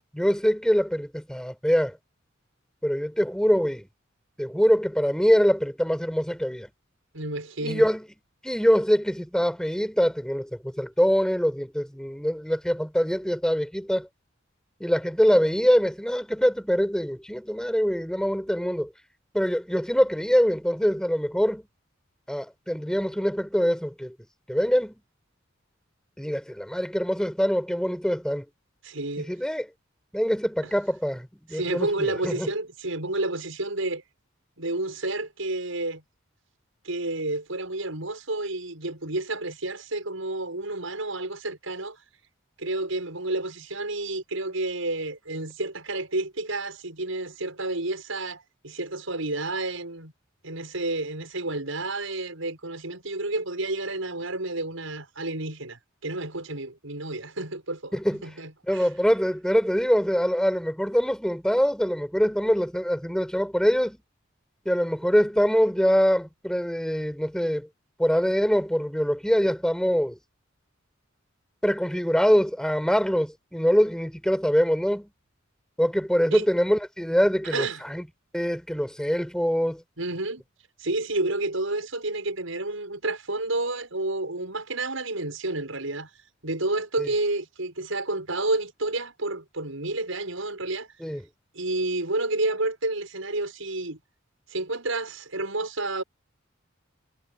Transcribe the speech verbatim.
Yo sé que la perrita estaba fea, pero yo te juro, güey, te juro que para mí era la perrita más hermosa que había. Me Y yo, imagino. y yo sé que si estaba feíta, tenía los ojos saltones, los dientes, no le hacía falta dientes, ya estaba viejita. Y la gente la veía y me decía, no, qué fea tu perrita. Y digo, chinga tu madre, güey, es la más bonita del mundo. Pero yo, yo sí lo creía, güey, entonces a lo mejor ah, tendríamos un efecto de eso, que, pues, que vengan y digas, la madre, qué hermosos están o qué bonitos están. Y Sí. si, eh, véngase para acá, papá, yo, Si me yo los pongo en la cuido. posición, si me pongo en la posición de, de un ser que, que fuera muy hermoso y que pudiese apreciarse como un humano o algo cercano, creo que me pongo en la posición y creo que en ciertas características, si tiene cierta belleza y cierta suavidad en, en, ese, en esa igualdad de, de conocimiento, yo creo que podría llegar a enamorarme de una alienígena. Que no me escuche mi, mi novia, por favor. No, pero, te, pero te digo, o sea, a, lo a lo mejor estamos juntados, a lo mejor estamos la- haciendo la chava por ellos, y a lo mejor estamos ya, pre- no sé, por A D N o por biología, ya estamos preconfigurados a amarlos y no los, y ni siquiera sabemos, ¿no? O que por eso Y, tenemos las ideas de que los ángeles, que los elfos, Ujú. Sí, sí, yo creo que todo eso tiene que tener un, un trasfondo o, o más que nada una dimensión en realidad de todo esto sí, que, que, que se ha contado en historias por, por miles de años en realidad. sí, Y bueno, quería ponerte en el escenario si, si encuentras hermosa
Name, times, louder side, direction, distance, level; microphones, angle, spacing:
voice 1, 0.1-2.0 2.8-3.8 4.4-6.7 7.6-8.0 8.4-14.1 14.8-18.9 19.3-21.6 22.3-24.1 24.5-25.0 26.2-28.4 29.2-29.7 30.1-32.5 57.9-58.2 58.7-64.0 64.6-67.7 68.0-70.2 71.6-75.1 75.8-78.0 78.3-79.8 87.0-87.1 91.0-91.2, equal, 5° left, 4.8 m, -24 dB
voice 2, 7.1-7.9 28.8-29.3 31.5-34.0 34.6-36.0 36.8-42.0 42.6-50.1 50.4-58.9 76.3-76.4 77.4-77.8 80.0-80.4 80.8-86.1 86.4-90.9 91.5-94.0 94.5-96.0, right 2 dB, 90° right, 6.9 m, -30 dB
head